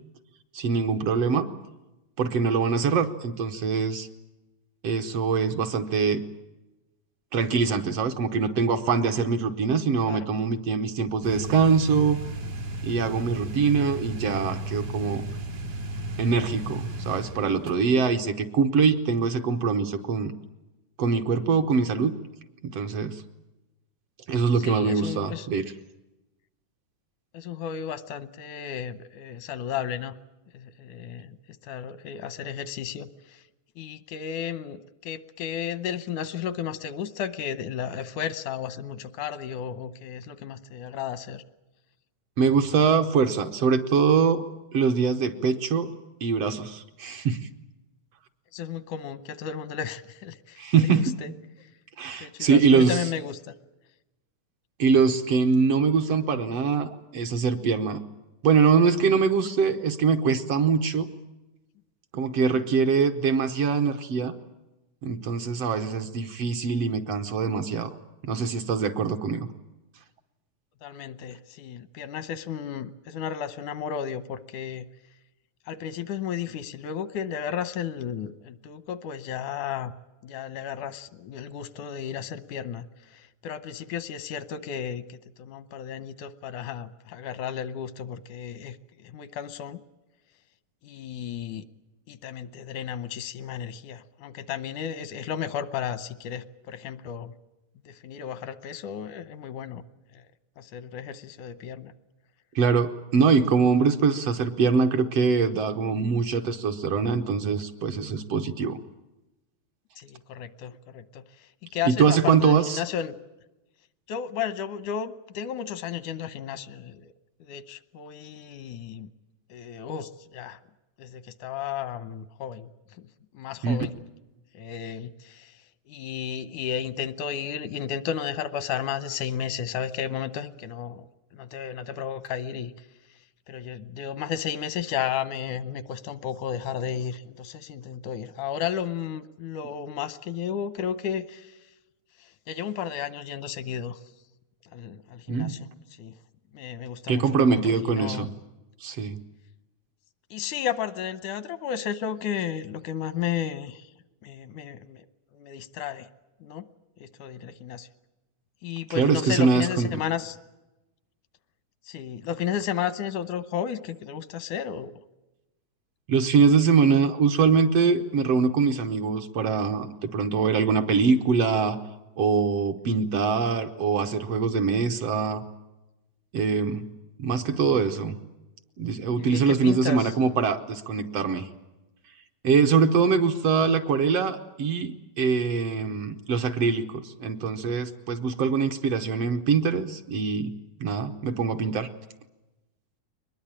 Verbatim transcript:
sin ningún problema, porque no lo van a cerrar. Entonces, eso es bastante tranquilizante, ¿sabes? Como que no tengo afán de hacer mi rutina, sino me Claro. tomo mi tie- mis tiempos de descanso y hago mi rutina y ya quedo como enérgico, ¿sabes? Para el otro día y sé que cumplo y tengo ese compromiso con, con mi cuerpo, con mi salud. Entonces, eso es lo que más Sí, me es un, gusta es, de ir. es un hobby bastante eh, saludable, ¿no? Eh, eh, estar, eh, hacer ejercicio. ¿Y qué, mm, qué, qué del gimnasio es lo que más te gusta? ¿Que de la de fuerza o hacer mucho cardio o qué es lo que más te agrada hacer? Me gusta fuerza, sobre todo los días de pecho y brazos. Eso es muy común, que a todo el mundo le, le guste pecho y Sí, y brazos. A mí también los, me gusta. y los que no me gustan para nada es hacer pierna. Bueno, no, no es que no me guste, es que me cuesta mucho, como que requiere demasiada energía, entonces a veces es difícil y me canso demasiado. No sé si estás de acuerdo conmigo. Totalmente, sí. Piernas es un, es una relación amor-odio porque al principio es muy difícil. Luego que le agarras el, el truco, pues ya, ya le agarras el gusto de ir a hacer piernas. Pero al principio sí es cierto que, que te toma un par de añitos para, para agarrarle el gusto porque es, es muy cansón y, y también te drena muchísima energía. Aunque también es, es lo mejor para si quieres, por ejemplo, definir o bajar el peso, es, es muy bueno eh, hacer ejercicio de pierna. Claro, no, y como hombres, pues hacer pierna creo que da como mucha testosterona, entonces pues eso es positivo. Sí, correcto, correcto. ¿Y qué ¿Y tú haces hace aparte cuánto del vas? gimnasio? Yo, bueno, yo, yo tengo muchos años yendo al gimnasio. eh, De hecho, voy, eh, uf, ya, desde que estaba mm, joven, más joven. eh, y, y e intento ir, intento no dejar pasar más de seis meses. Sabes que hay momentos en que no, no te, no te provoca ir, y, pero yo, yo más de seis meses ya me, me cuesta un poco dejar de ir. Entonces intento ir. Ahora lo, m- lo más que llevo, creo que ya llevo un par de años yendo seguido al, al gimnasio. Mm. Sí, me, me gusta Qué mucho, lo comprometido con eso. compagino. Sí. Y sí, aparte del teatro, pues es lo que, lo que más me, me, me, me- me distrae, ¿no? Esto de ir al gimnasio. Y pues Claro, es no que sé, es los una fines de descon- semana, sí, los fines de semana tienes otros hobbies que, que te gusta hacer o... Los fines de semana usualmente me reúno con mis amigos para de pronto ver alguna película o pintar o hacer juegos de mesa. em, Más que todo eso. Dis- Qué bien, Utilizo ¿qué los fines de semana pintas? como para desconectarme. Eh, sobre todo me gusta la acuarela y em, los acrílicos. Entonces, pues busco alguna inspiración en Pinterest y nada, me pongo a pintar.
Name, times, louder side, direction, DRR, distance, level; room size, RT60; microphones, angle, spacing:
voice 1, 0.5-1.5 2.2-4.1 4.8-6.2 7.3-12.2 12.8-15.2 16.2-20.3 21.0-22.1 22.6-23.2 24.3-25.6 42.4-44.4 44.7-45.9 46.2-47.5 50.6-51.2 52.0-53.0 54.8-58.0 58.4-61.1 62.1-64.3 65.0-68.0 68.2-69.5 102.6-108.8 111.9-112.8 123.6-123.9 145.3-145.6 147.1-148.3 148.8-149.2 159.0-159.9 166.1-171.8 172.2-175.4 176.3-176.9 177.2-178.2 178.8-181.5 182.4-190.5 190.8-191.9, right 5 dB, 65° right, 6 dB, 1.9 m, -23 dB
sound 1, 11.2-17.7, right 1 dB, 85° right, 4.4 m, -34 dB
voice 2, 24.6-25.5 27.3-30.2 30.5-31.4 31.6-33.4 33.8-41.4 48.5-51.3 52.2-53.5 70.8-74.9 75.7-80.0 80.2-89.8 90.8-91.6 92.1-97.3 97.9-99.8 100.1-100.2 100.6-101.9 110.0-111.2 111.6-113.2 114.1-117.1 117.4-119.1 119.5-120.6 121.0-122.7 123.0-123.1 123.3-123.9 124.5-125.6 125.9-131.1 131.3-132.7 133.5-141.6 142.2-144.0 144.7-145.7 146.0-146.2 146.5-148.3 150.3-153.9 154.2-155.1 155.3-156.1 156.4-156.6 157.0-157.9 158.6-160.4 161.9-164.9 179.2-180.1, left 9 dB, 90° left, 15 dB, 2.4 m, -33 dB
23.0 x 20.5 x 8.8 m, 1.0 s
omnidirectional pair, 3.4 m